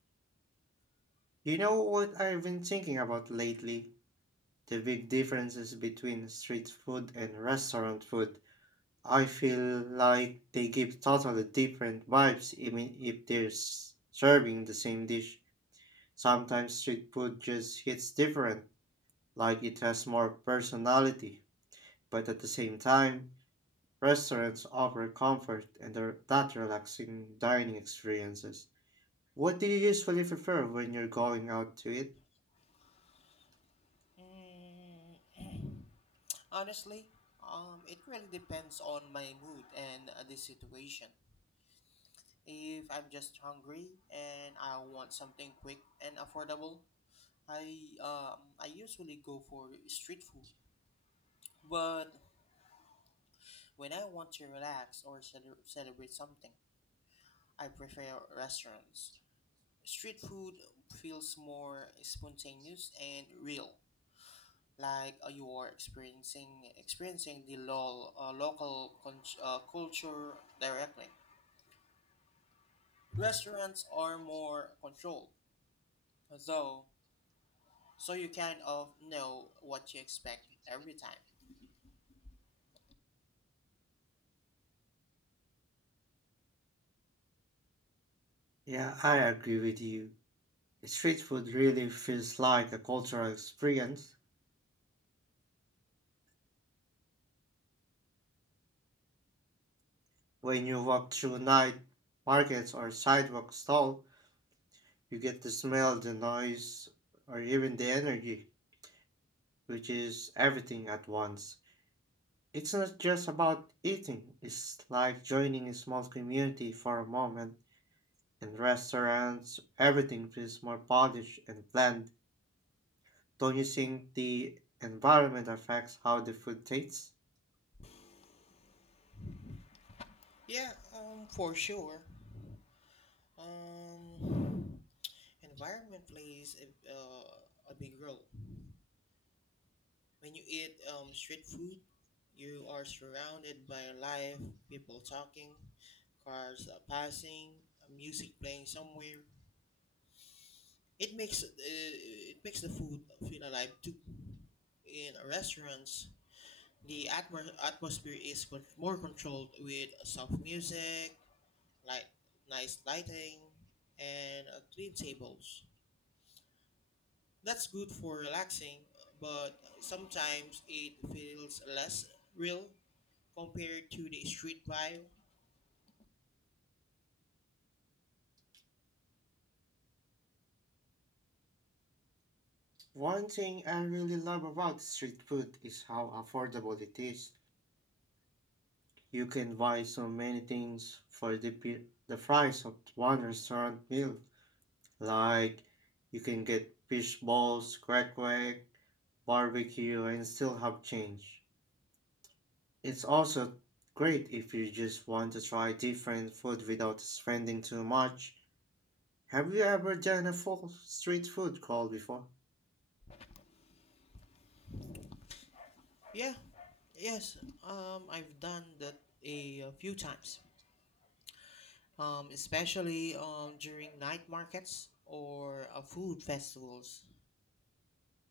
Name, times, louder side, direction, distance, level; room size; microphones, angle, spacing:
voice 1, 1.4-3.9 4.7-8.4 9.0-15.4 16.2-18.6 19.4-21.4 21.8-23.3 24.0-28.6 29.4-32.1 73.1-73.2 88.7-90.1 90.8-94.1 100.4-101.8 102.3-104.0 105.1-106.9 107.3-108.4 109.7-111.5 112.5-117.5 118.4-122.0 123.4-124.5 124.8-127.1 182.9-187.3 189.1-191.8 192.1-194.2 195.0-195.6 196.1-198.6 199.3-201.4 202.8-203.5 204.0-208.3 209.3-212.2, right 2 dB, 20° right, 0.9 m, -33 dB
voice 2, 32.8-33.5 34.2-35.9 36.3-41.1 42.5-46.8 47.1-50.4 51.6-52.2 52.6-53.0 53.4-56.5 57.1-59.1 59.8-63.8 64.2-64.5 64.8-71.8 73.0-75.3 76.3-76.8 77.7-80.4 80.7-81.6 127.8-138.8 140.2-141.8 142.3-149.2 150.2-150.7 151.0-154.5 154.8-161.2 161.8-162.0 162.5-163.6 164.0-165.7 167.4-172.7 173.4-175.1 213.1-220.5 221.3-227.1, left 4 dB, 30° left, 0.7 m, -44 dB
10.0 x 4.4 x 5.0 m
head